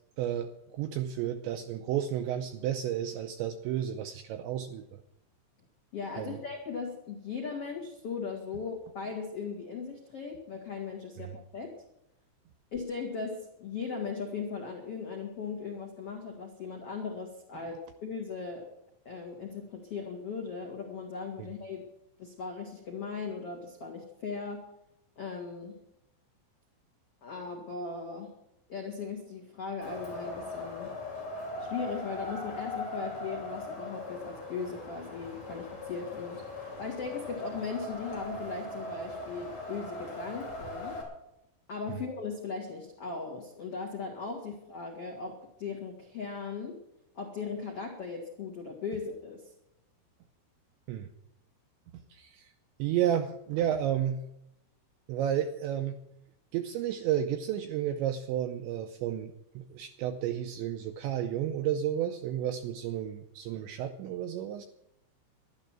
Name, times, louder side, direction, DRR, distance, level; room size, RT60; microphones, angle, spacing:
voice 1, 0.2-5.0 6.2-6.4 21.4-21.5 41.9-42.0 50.9-51.1 51.9-52.5 52.8-54.2 55.1-56.0 56.5-64.7, right 10 dB, 90° right, 6 dB, 2.6 m, -32 dB
voice 2, 5.9-11.7 12.7-17.7 18.0-18.7 19.0-21.8 22.2-24.6 25.1-25.8 27.2-28.3 28.7-30.9 31.6-41.0 41.7-46.8 47.1-49.5, left 5 dB, 75° left, 0 dB, 1.3 m, -38 dB
Wind, 29.8-41.0, left 2 dB, 25° left, 5.1 m, -40 dB
12.0 x 12.0 x 7.4 m, 0.82 s
omnidirectional pair, 6.0 m